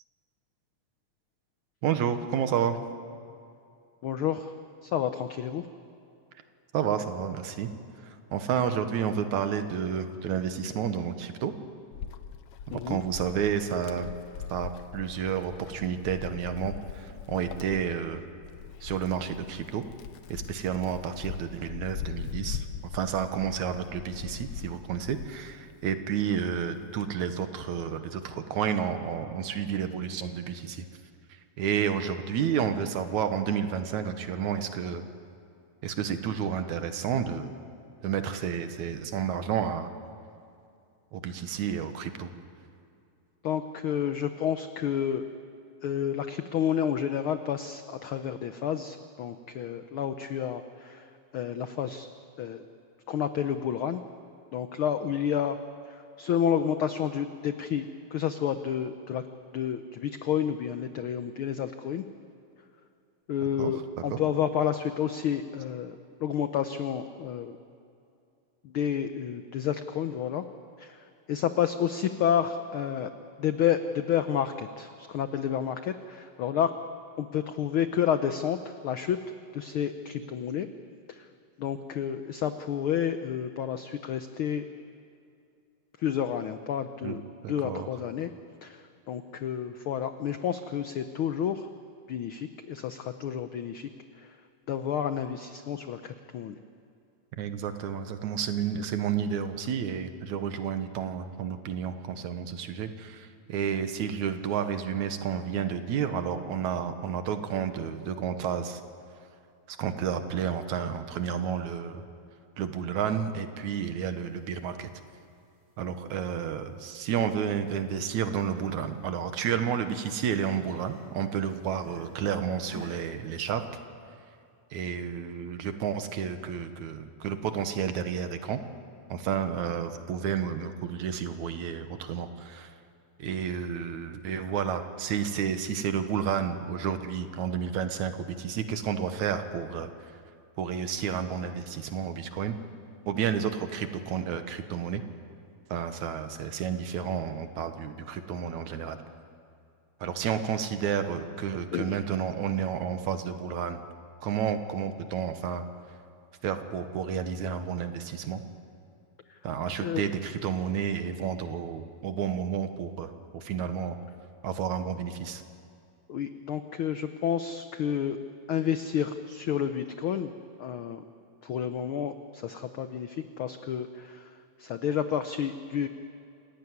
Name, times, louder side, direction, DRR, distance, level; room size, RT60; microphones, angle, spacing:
voice 1, 1.8-2.8 6.7-7.7 8.0-11.5 12.7-14.1 14.5-18.3 18.8-19.8 20.3-30.9 31.6-35.0 35.8-37.5 38.0-39.9 41.1-42.3 63.6-63.7 64.1-64.2 87.0-87.1 87.4-87.9 97.3-108.8 109.7-112.0 112.6-114.9 115.8-123.7 124.7-128.6 129.1-132.7 133.2-139.9 140.6-142.6 143.1-145.0 145.7-149.0 150.0-153.8 154.2-155.6 156.4-158.4 159.4-164.0 164.4-165.4, right 8 dB, 85° right, 9 dB, 2.6 m, -31 dB
voice 2, 4.0-4.5 4.8-5.7 12.7-13.0 43.4-45.2 45.8-52.1 52.4-52.6 53.1-54.0 54.5-55.6 55.9-57.9 58.1-59.2 59.5-62.0 63.3-67.6 68.6-70.4 70.8-73.1 73.4-76.7 77.2-79.2 79.5-80.7 81.1-81.3 81.6-84.6 86.0-87.2 87.5-88.3 88.6-91.7 92.1-93.9 94.2-94.4 94.7-96.6 151.7-152.0 159.3-159.4 159.8-160.0 166.1-168.2 168.5-170.3 170.6-171.0 171.4-175.9, left 9 dB, 85° left, 9 dB, 1.1 m, -30 dB
Wind, 11.9-26.0 26.5-28.0, left 8 dB, 65° left, 1.5 m, -41 dB
sound 1, 117.4-118.0 118.3-119.7 120.0-122.2 122.6-123.0, right 1 dB, 10° right, 2.6 m, -50 dB
27.5 x 15.5 x 9.5 m, 2.5 s
omnidirectional pair, 3.3 m